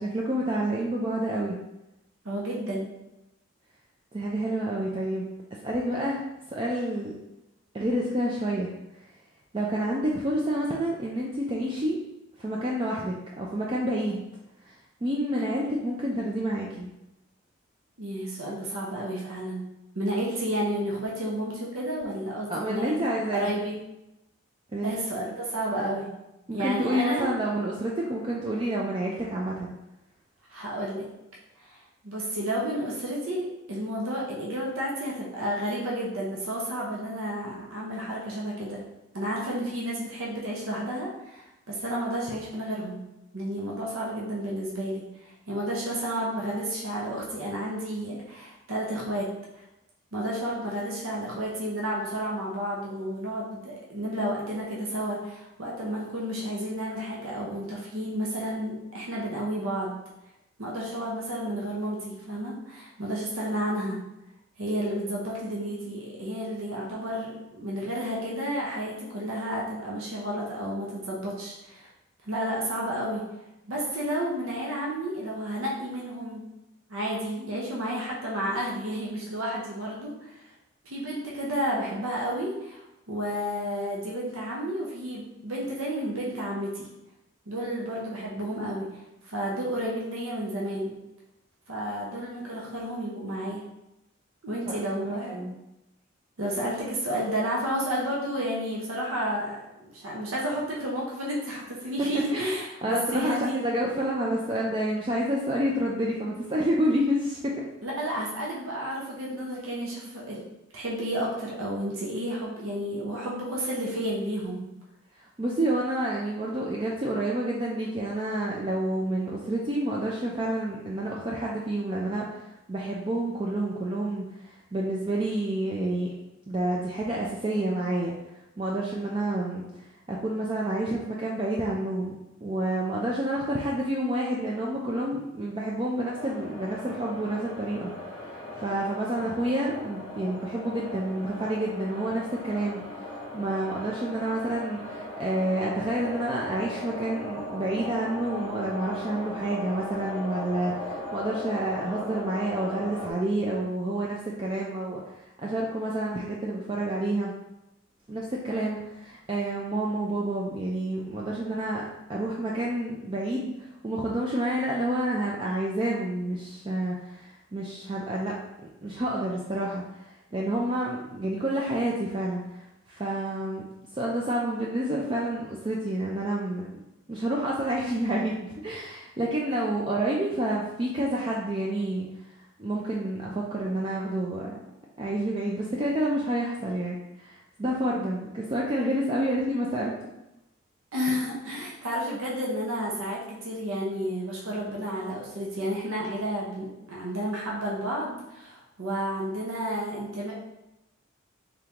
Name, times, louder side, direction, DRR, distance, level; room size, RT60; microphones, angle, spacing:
voice 1, 0.0-1.6 4.1-5.3 5.6-6.2 6.5-7.1 7.7-8.7 9.5-12.0 12.4-14.3 14.6-14.7 15.0-16.9 22.5-23.5 24.7-24.9 26.5-29.7 94.7-94.8 95.0-95.5 102.0-102.5 102.8-107.5 115.2-126.1 126.5-128.1 128.6-132.1 132.4-137.9 138.3-157.3 158.1-168.4 168.8-173.6 173.9-176.8 177.1-182.1 182.6-184.6 185.0-189.9, right 1 dB, 25° right, -3 dB, 0.3 m, -29 dB
voice 2, 2.2-2.9 18.0-19.6 19.9-23.0 23.3-23.7 24.8-26.1 26.5-27.3 30.5-31.1 31.6-38.8 39.1-43.0 43.3-49.3 49.5-49.6 50.1-59.9 60.6-64.0 64.6-71.9 72.2-73.2 73.7-76.4 76.9-80.4 80.8-86.9 87.5-88.9 89.2-91.0 91.7-93.6 94.4-95.4 96.4-103.6 107.8-110.4 110.7-114.7 190.9-200.3, equal, 80° right, -3 dB, 0.8 m, -31 dB
sound 1, 136.1-153.1, left 1 dB, 25° left, 1.1 m, -38 dB
3.8 x 3.5 x 2.9 m, 0.91 s
head